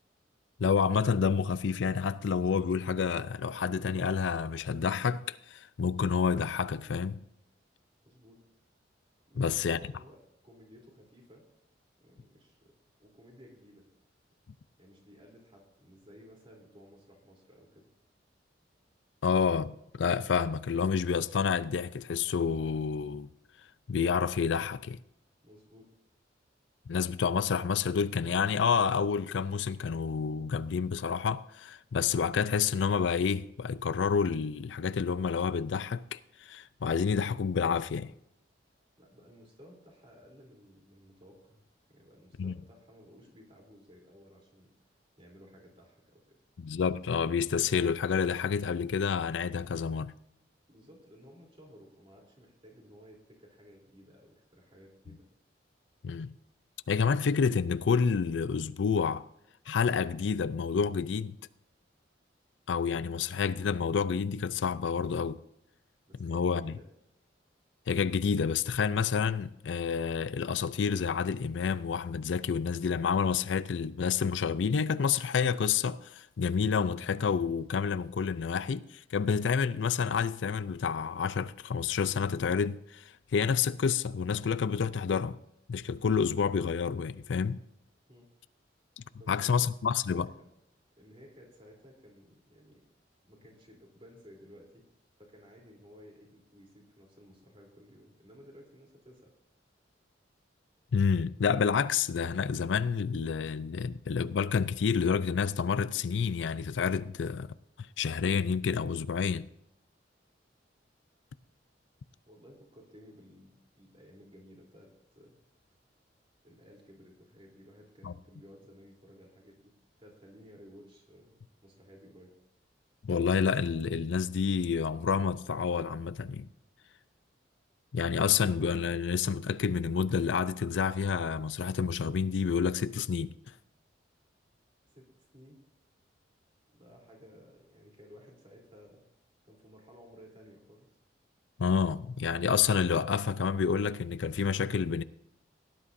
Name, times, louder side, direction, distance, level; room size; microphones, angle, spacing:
voice 1, 0.6-7.2 9.4-9.8 19.2-23.3 23.9-25.0 26.9-38.1 42.4-42.5 46.6-50.1 56.0-56.3 56.9-59.2 59.7-61.4 62.7-65.4 66.2-66.7 67.9-83.0 83.3-85.4 85.7-87.6 89.0-90.3 100.9-107.5 108.0-109.5 118.0-118.1 123.0-126.5 127.9-133.3 141.6-145.0, left 6 dB, 85° left, 0.4 m, -29 dB
voice 2, 8.0-8.4 9.3-11.5 12.0-13.9 14.8-17.9 25.4-25.9 39.0-41.6 41.9-44.7 45.2-46.4 50.7-55.3 66.1-66.9 88.0-88.3 89.2-90.5 91.0-92.8 93.2-94.9 95.2-99.3 112.2-115.4 116.4-122.4 134.8-135.6 136.7-139.0 139.4-140.9, equal, 30° right, 3.3 m, -56 dB
18.0 x 11.0 x 2.6 m
head